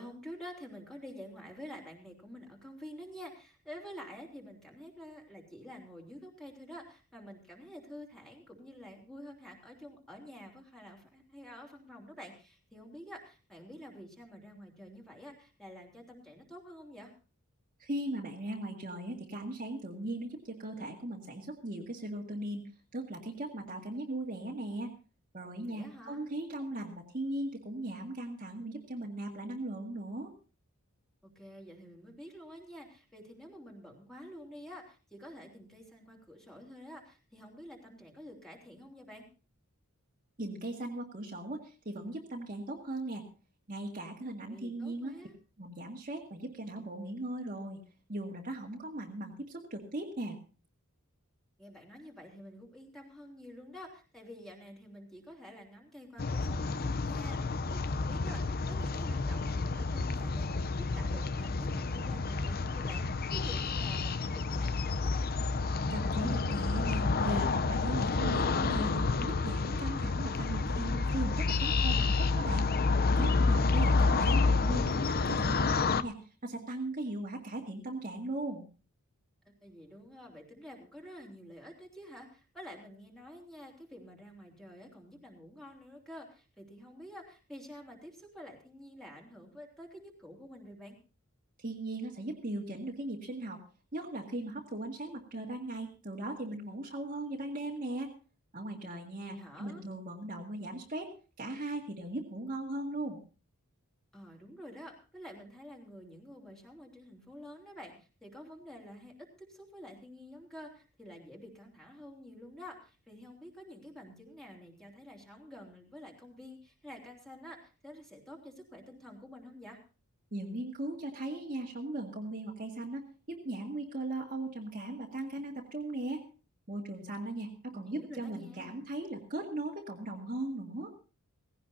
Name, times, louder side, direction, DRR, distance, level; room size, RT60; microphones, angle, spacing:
voice 1, 0.0-17.1 25.7-26.2 31.2-39.3 44.5-45.3 51.6-65.1 73.5-74.4 79.6-91.0 99.3-99.8 104.1-119.8 127.7-128.8, equal, ahead, 1 dB, 3.2 m, -49 dB
voice 2, 17.8-22.6 22.9-24.9 25.3-30.3 40.4-43.2 43.7-45.1 45.6-47.8 48.1-50.4 65.9-72.7 73.2-78.7 91.6-93.6 93.9-98.1 98.5-101.1 101.4-103.2 120.3-126.2 126.7-130.9, right 1 dB, 40° right, -2 dB, 1.9 m, -38 dB
sound 1, 56.2-76.0, left 3 dB, 45° left, 0.6 m, -29 dB
17.5 x 16.5 x 2.7 m, 0.34 s
head